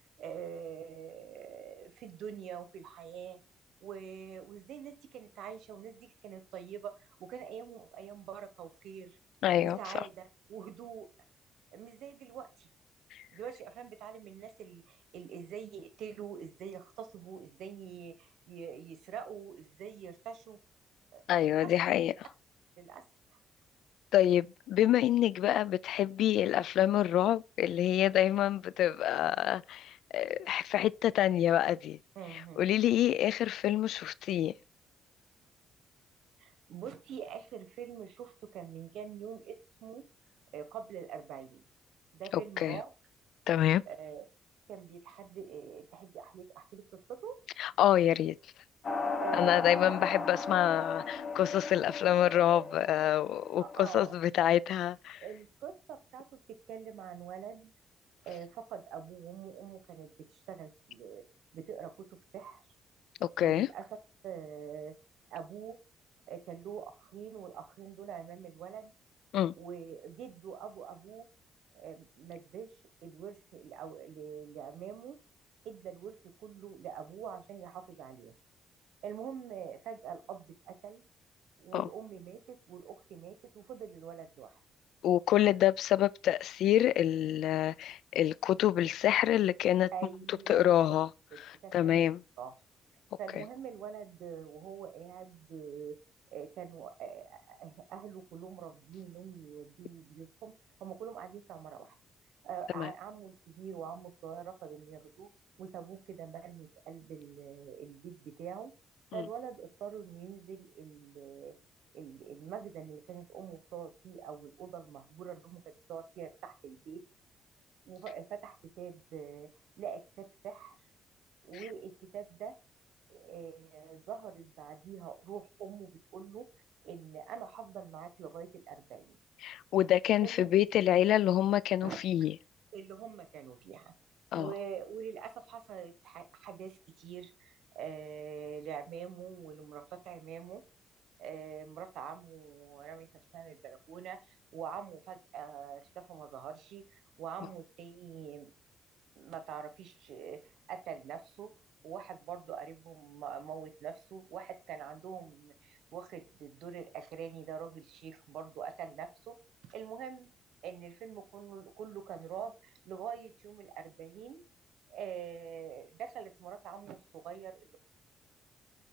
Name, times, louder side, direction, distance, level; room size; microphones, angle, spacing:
voice 1, 0.2-3.4 3.8-9.2 9.6-11.1 11.7-12.7 13.3-20.6 21.1-21.7 22.8-23.0 32.1-32.7 36.4-40.0 40.5-41.6 42.1-42.9 43.9-44.3 44.7-47.4 49.2-49.9 53.6-54.1 55.2-57.7 58.2-61.2 61.5-62.6 63.4-63.9 64.2-65.0 65.3-65.8 66.3-68.9 69.6-71.3 71.7-72.7 73.0-75.2 75.6-78.3 79.0-81.0 81.6-84.6 89.9-90.8 91.3-92.1 92.4-92.5 93.2-96.0 96.3-101.9 102.4-105.3 105.6-108.7 109.1-111.6 111.9-117.1 117.9-119.5 119.8-120.8 121.4-122.6 123.1-126.5 126.8-129.2 130.2-130.5 131.8-132.0 132.7-133.9 134.3-140.6 141.2-148.5 149.2-151.5 151.8-159.4 159.7-160.3 160.6-164.4 164.9-167.8, right 8 dB, 80° right, 1.1 m, -45 dB
voice 2, 9.4-10.1 13.1-13.2 21.3-22.1 24.1-32.0 32.3-34.5 42.3-42.8 43.5-43.8 47.6-48.4 49.3-55.2 63.2-63.7 69.3-69.5 81.7-81.9 85.0-89.9 90.5-91.1 91.4-92.2 102.7-102.9 109.1-109.2 129.4-132.3 134.3-134.5, left 12 dB, 80° left, 0.3 m, -27 dB
sound 1, 48.8-53.8, left 4 dB, 45° left, 1.1 m, -36 dB
9.4 x 4.0 x 3.8 m
cardioid pair, 90°, 0 cm